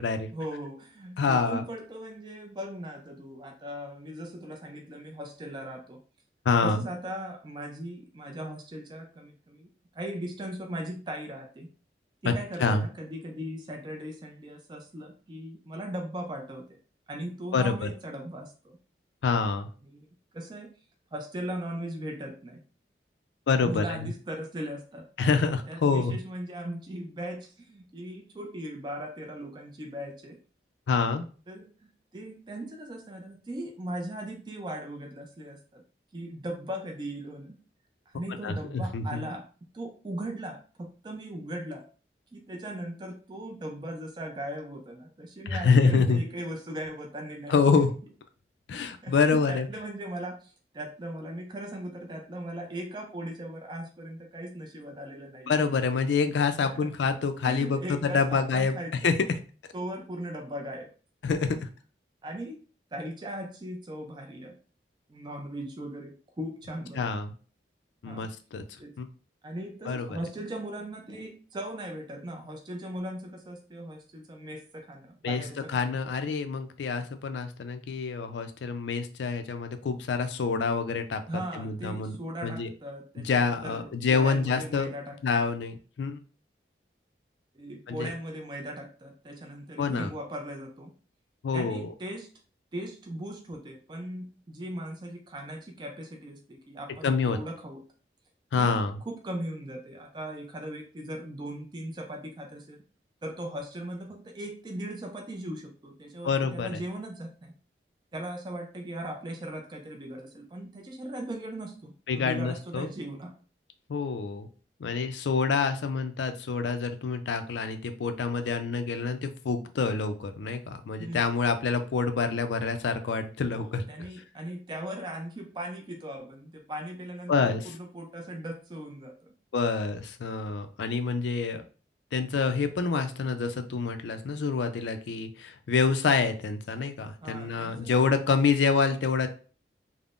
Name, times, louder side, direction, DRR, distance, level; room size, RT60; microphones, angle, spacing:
voice 1, 0.3-6.0 6.6-9.7 9.9-11.7 12.2-16.8 17.1-18.8 19.8-20.1 20.3-20.7 21.1-22.6 23.6-30.4 31.5-31.7 32.1-35.8 36.1-37.5 38.1-39.4 39.7-41.9 42.3-47.7 48.7-55.5 56.6-56.8 57.5-58.9 59.7-60.9 62.2-62.6 62.9-64.6 65.1-67.1 68.0-68.3 68.8-68.9 69.4-76.0 81.3-85.4 87.5-90.9 91.5-92.3 92.7-97.8 98.6-102.8 103.2-107.5 108.1-113.3 121.0-121.2 123.6-129.3 137.2-137.9, right 1 dB, 25° right, 1 dB, 0.4 m, -38 dB
voice 2, 1.2-1.6 6.5-6.8 12.2-12.3 12.6-12.9 17.5-17.9 19.2-19.7 23.5-24.1 25.2-26.2 30.9-31.2 38.4-39.2 45.5-46.2 47.5-47.9 48.7-49.7 55.5-59.2 61.2-61.7 67.0-67.3 68.0-68.6 69.0-69.1 69.8-70.2 75.2-75.4 75.7-81.2 81.5-82.2 82.4-82.7 83.2-84.9 85.2-86.2 87.9-88.1 89.8-90.1 91.4-91.9 97.0-97.4 98.5-98.9 106.2-106.8 112.1-112.9 113.9-114.5 114.8-123.8 127.3-127.7 129.5-131.6 132.1-139.3, left 5 dB, 85° left, 8 dB, 0.4 m, -27 dB
3.5 x 2.0 x 2.4 m, 0.38 s
head